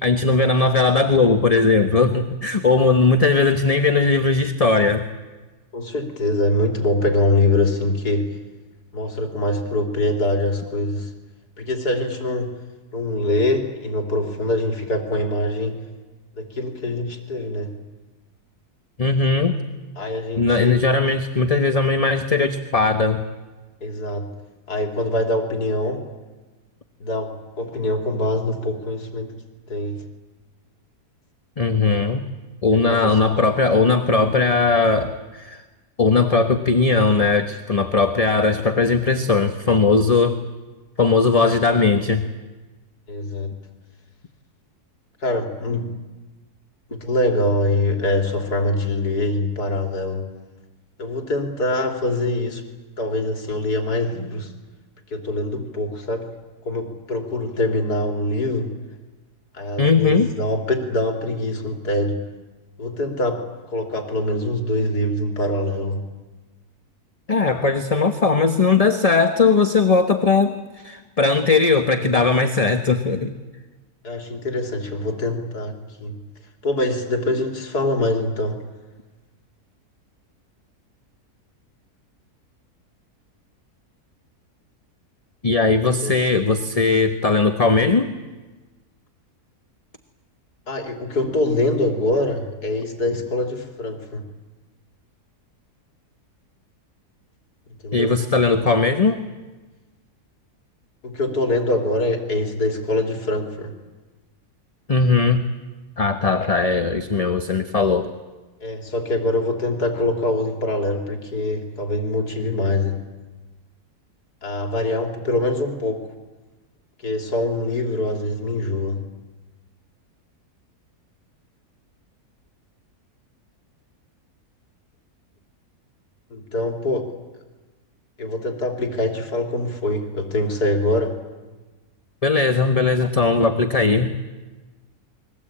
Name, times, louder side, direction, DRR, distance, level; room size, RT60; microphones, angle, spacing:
voice 1, 0.0-5.1 19.0-19.6 20.4-23.2 31.6-32.3 32.6-35.6 36.0-40.4 41.0-42.3 59.8-60.3 67.3-70.6 70.8-73.4 85.4-88.1 97.9-99.2 104.9-105.5 106.0-108.1 132.2-134.2, left 4 dB, 25° left, 7 dB, 1.1 m, -18 dB
voice 2, 5.7-8.4 8.9-11.1 11.6-12.5 12.9-15.8 16.3-17.7 20.0-20.8 23.8-24.3 24.7-26.0 27.0-29.3 29.7-30.0 32.7-33.1 43.1-43.6 45.2-45.9 46.9-50.2 51.0-52.6 53.0-54.5 55.1-56.3 56.6-58.7 59.5-62.3 62.8-63.4 63.7-66.0 72.0-72.1 74.0-76.2 76.6-78.6 86.0-86.2 90.7-94.2 97.8-98.2 101.0-103.7 108.6-113.0 114.4-116.1 117.0-119.1 126.3-127.0 128.2-131.2, left 1 dB, 80° left, 5 dB, 3.4 m, -24 dB
29.0 x 22.0 x 8.7 m, 1.2 s
omnidirectional pair, 1.7 m